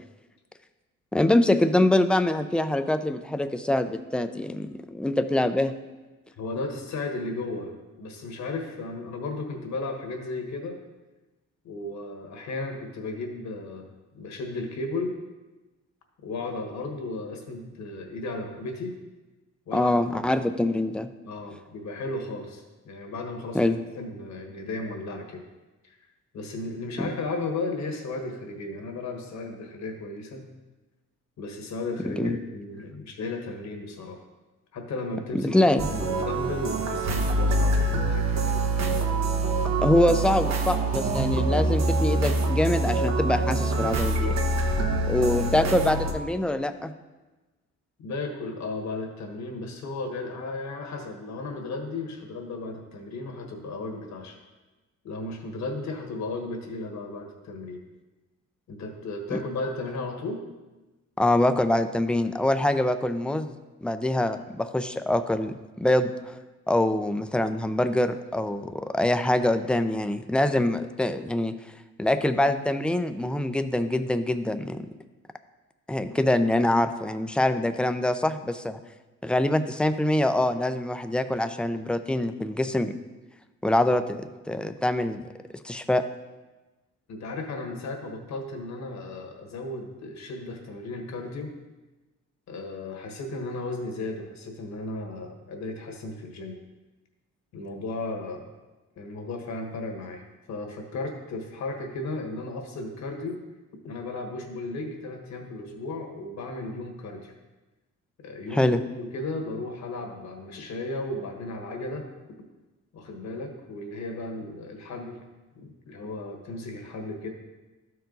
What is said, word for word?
يعني بمسك الدمبل بعمل فيها حركات اللي بتحرك الساعد بالذات يعني، وانت بتلعب ايه؟ هو دلوقتي الساعد اللي جوه، بس مش عارف، انا أنا برضو كنت بلعب حاجات زي كده، واحيانا كنت بجيب آه، بشد الكيبل واقعد على الارض واسند آه، ايدي على ركبتي والعب. اه عارف التمرين ده. اه بيبقى حلو خالص يعني، بعد ما خلاص حلو. بتحس ان ان ايديا مولعه كده. بس اللي مش عارف العبها بقى اللي هي السواعد الخارجيه، انا بلعب السواعد الداخليه كويسه، بس السواعد الخارجيه م- مش لاقي لها تمرين بصراحه. حتى لما بتمسك بتلاقي. الدمبل بتحس ان الموضوع صعب معاك يعني. هو صعب صح، بس يعني لازم تثني ايدك جامد عشان تبقى حاسس بالعضلة دي. وتاكل بعد التمرين ولا لأ؟ باكل اه بعد التمرين، بس هو غير على يعني على حسب، لو انا متغدي مش هتغدى بعد التمرين وهتبقى وجبة عشاء، لو مش متغدي هتبقى وجبة تقيلة بقى بعد التمرين. انت بت- بتاكل بعد التمرين على طول؟ اه باكل بعد التمرين. اول حاجة باكل موز، بعديها بخش اكل بيض او مثلا همبرجر او اي حاجة قدامي. يعني لازم ت... يعني الاكل بعد التمرين مهم جدا جدا جدا يعني. هيك كده اللي انا عارفه يعني، مش عارف ده الكلام ده صح، بس غالبا تسعين في المية اه لازم الواحد ياكل عشان البروتين اللي في الجسم والعضلة ت... ت... تعمل استشفاء. انت عارف انا من ساعة ما بطلت ان انا ازود الشدة في تمارين الكارديو، آه، حسيت ان انا وزني زاد، وحسيت ان انا ادائي اتحسن في الجيم. الموضوع الموضوع فعلا فرق معايا، ففكرت في حركة كده ان انا افصل الكارديو. انا بلعب بوش بول ليج ثلاث ايام في الاسبوع، وبعمل يوم كارديو. آه، يوم حلو. الكارديو كده بروح العب على المشاية وبعدين على العجلة، واخد بالك، واللي هي بقى ال- الحبل، اللي هو بتمسك الحبل كده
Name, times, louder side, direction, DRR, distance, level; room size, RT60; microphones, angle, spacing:
voice 1, 1.1-5.7 19.7-21.1 23.5-23.8 27.0-27.1 32.2-32.4 35.3-35.9 39.8-44.4 45.1-46.9 59.3-59.4 61.2-63.6 63.8-66.4 66.7-71.5 72.0-74.9 75.9-78.8 79.2-82.9 83.6-85.3 85.6-86.0 108.5-108.8, left 1 dB, 5° left, 9 dB, 0.4 m, -24 dB
voice 2, 6.4-7.7 8.0-10.8 11.6-13.9 14.1-15.1 16.2-19.0 19.7-20.1 21.2-25.4 25.8-26.0 26.3-30.5 31.4-34.2 34.7-38.6 48.0-54.4 55.0-57.8 58.7-60.4 87.1-91.5 92.5-96.6 97.5-98.4 99.0-103.4 103.8-107.3 108.2-112.1 112.9-115.2 115.5-117.3, left 2 dB, 65° left, 3 dB, 1.5 m, -35 dB
sound 1, 35.8-46.1, right 2 dB, 60° right, 1.1 m, -25 dB
12.5 x 4.7 x 3.9 m, 1.2 s
cardioid pair, 90°, 30 cm